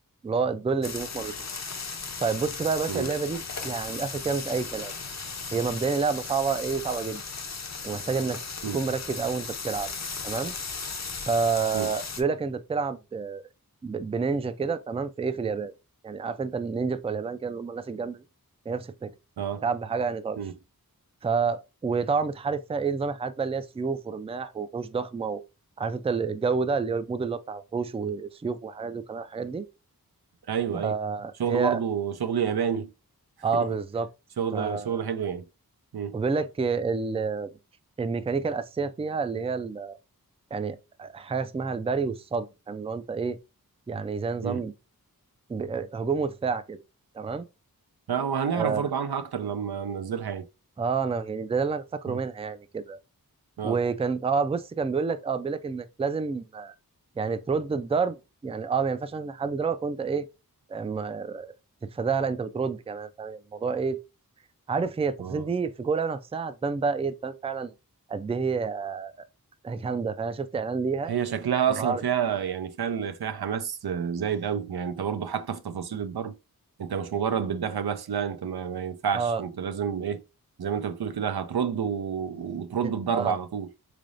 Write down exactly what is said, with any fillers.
اللي هو الدول اللي بيموت مرتين. طيب بص بقى يا باشا، اللعبه دي يعني للاسف كده مش اي كلام. هي مبدئيا لعبه صعبه، ايه صعبه جدا، ومحتاج انك مم. تكون مركز قوي وانت بتلعب. تمام. مم. فبيقول لك انت بتلعب ب- ب- بنينجا كده، تمام، في ايه، في اليابان. يعني عارف انت النينجا بتوع اليابان كده، اللي هم الناس الجامده دي، هي نفس الفكره. اه. بتلعب بحاجه يعني طرش. مم. ف وطبعا بتحارب فيها ايه، نظام الحاجات بقى اللي هي سيوف ورماح ووحوش ضخمه و... عارف انت الجو ده، اللي هو المود اللي هو بتاع وحوش وسيوف والحاجات دي، وكمان الحاجات دي. ايوه ايوه، شغل فهي برضو شغل ياباني. اه بالظبط. ف شغل شغل حلو يعني. مم. وبيقول لك ال- الميكانيكا الاساسيه فيها اللي هي ال... يعني حاجه اسمها البري والصد، فاهم اللي هو انت ايه، يعني زي مم. نظام ب- هجوم ودفاع كده. تمام. لا، وهنعرف برضو اه, عنها اكتر لما ننزلها يعني. آه انا يعني ده اللي انا فاكره مم. منها يعني كده. اه. وكان اه بص كان بيقول لك اه بيقول لك انك لازم يعني ترد الضرب. يعني اه ما ينفعش مثلا حد يضربك وانت ايه، ما تتفاداها، لا انت بترد كمان، فاهم يعني الموضوع ايه. عارف هي التفاصيل اه. دي في جوه اللعبه نفسها تبان بقى ايه، تبان فعلا قد ايه هي جامده. فانا شفت اعلان ليها هي شكلها اصلا انبهرت. فيها يعني فيها فيها حماس آه، زايد قوي يعني. انت برضو حتى في تفاصيل الضرب، انت مش مجرد بتدافع بس، لا انت ما, ما ينفعش، اه انت لازم ايه، زي ما انت بتقول كده هترد و... وترد الضرب اه على طول.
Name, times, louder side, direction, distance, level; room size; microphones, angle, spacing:
voice 1, 0.2-1.3 2.2-4.9 5.5-7.2 7.8-8.4 8.7-9.9 10.2-10.5 11.2-13.4 13.8-15.7 16.0-18.2 18.7-19.1 19.6-20.4 21.2-25.4 25.8-29.7 30.7-31.8 33.4-34.1 34.5-35.0 36.1-37.5 38.0-40.0 40.5-43.4 43.9-44.7 45.5-46.8 47.1-47.5 48.5-48.9 50.8-53.0 53.6-56.7 57.2-58.2 58.4-60.3 60.7-61.5 61.9-64.0 64.7-67.7 68.1-69.1 69.6-71.1 71.8-72.0 79.1-79.4 82.8-83.4, right 5 dB, 15° right, 0.3 m, -29 dB
sound 1, 0.8-12.2, left 4 dB, 45° left, 0.6 m, -36 dB
voice 2, 30.5-31.0 31.4-32.9 33.5-33.7 34.4-35.4 35.9-36.2 44.4-44.6 48.1-50.5 52.1-52.2 53.6-53.8 65.2-65.4 71.1-76.4 76.8-80.2 80.6-83.7, right 7 dB, 85° right, 0.5 m, -29 dB
3.8 x 3.3 x 2.5 m
wide cardioid pair, 40°, 37 cm